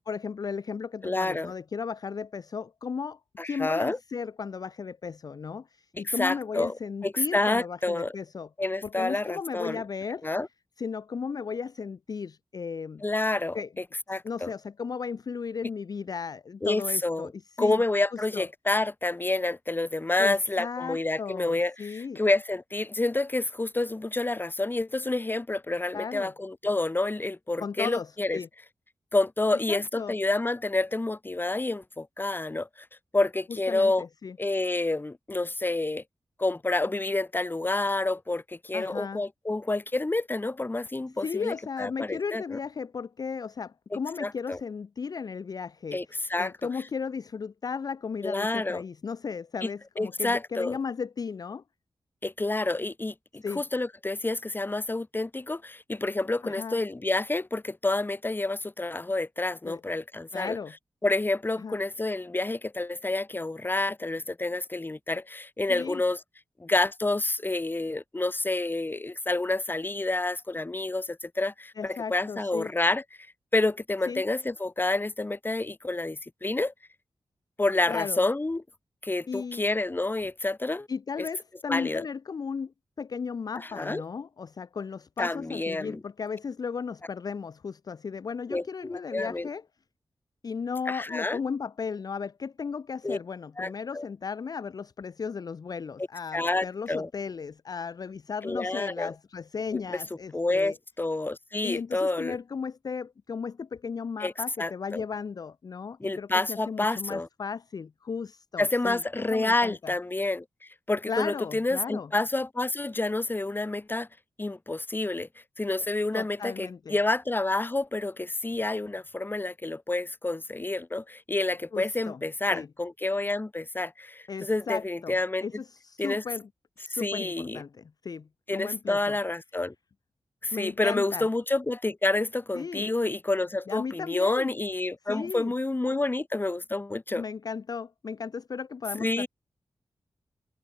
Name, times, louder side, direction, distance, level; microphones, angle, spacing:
voice 1, 0.1-3.2 3.4-8.5 8.8-10.3 10.8-13.0 13.5-13.7 14.2-17.8 18.3-18.5 20.2-22.2 25.9-26.3 27.6-28.5 29.7-30.1 33.7-34.4 38.7-39.2 41.2-51.6 53.4-53.6 56.4-56.8 59.6-59.8 60.3-60.7 61.6-61.8 65.7-66.0 71.8-72.7 74.1-74.2 77.9-78.2 79.3-79.6 80.9-82.7 83.0-89.6 90.4-100.8 101.6-109.0 109.3-109.9 111.1-112.1 116.1-116.9 121.7-122.2 122.5-122.7 124.3-125.2 125.4-126.5 126.8-128.3 128.5-129.2 130.5-131.3 132.5-132.9 133.7-134.5 135.1-135.5 135.9-136.0 137.2-139.3, left 5 dB, 50° left, 0.5 m, -35 dB
voice 2, 1.0-1.5 3.4-4.0 5.9-6.7 7.0-8.1 8.6-9.8 10.2-10.5 13.0-13.6 14.1-14.5 16.6-17.3 17.6-28.4 29.1-32.9 33.1-34.1 34.4-36.0 36.4-42.6 44.2-44.6 45.9-46.5 48.2-48.8 49.6-49.7 50.0-50.8 52.2-60.6 61.0-66.2 66.6-73.0 73.5-76.7 77.6-78.6 79.0-80.9 81.2-81.3 81.7-82.0 83.5-84.0 85.2-86.0 88.5-89.5 90.9-91.4 93.0-93.2 93.6-94.0 96.3-97.1 98.4-99.1 99.7-100.0 100.3-102.4 104.2-104.3 104.6-105.0 106.0-107.3 108.6-110.4 110.9-114.1 114.4-115.3 115.6-125.5 126.0-126.2 126.9-127.6 128.5-129.7 130.4-137.2 139.0-139.3, left 2 dB, 25° left, 1.8 m, -28 dB
wide cardioid pair, 80°, 8 cm